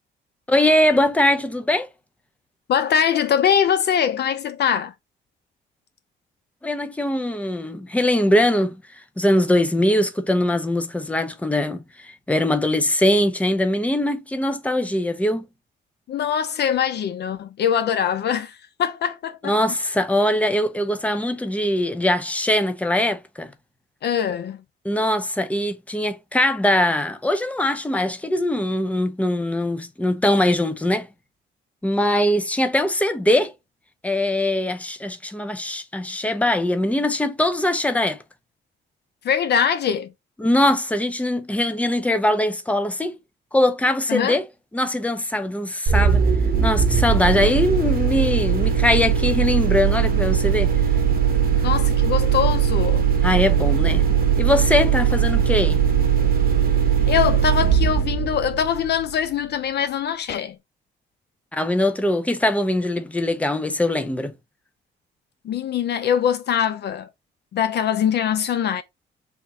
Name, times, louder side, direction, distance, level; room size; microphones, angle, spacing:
voice 1, 0.5-1.9 6.6-8.8 9.2-15.5 19.4-23.5 24.8-31.1 31.8-33.5 34.0-38.2 40.4-43.2 43.5-44.4 44.7-46.2 46.6-50.7 53.2-54.1 54.4-55.8 61.5-64.3, left 1 dB, 5° left, 0.7 m, -21 dB
voice 2, 2.7-4.9 16.1-19.5 24.0-24.6 39.2-40.1 44.1-44.4 51.6-53.1 57.1-60.6 65.4-67.1 67.5-68.8, left 8 dB, 55° left, 0.5 m, -22 dB
sound 1, 45.9-59.3, right 7 dB, 45° right, 1.0 m, -20 dB
3.6 x 2.4 x 4.0 m
cardioid pair, 90°, 20 cm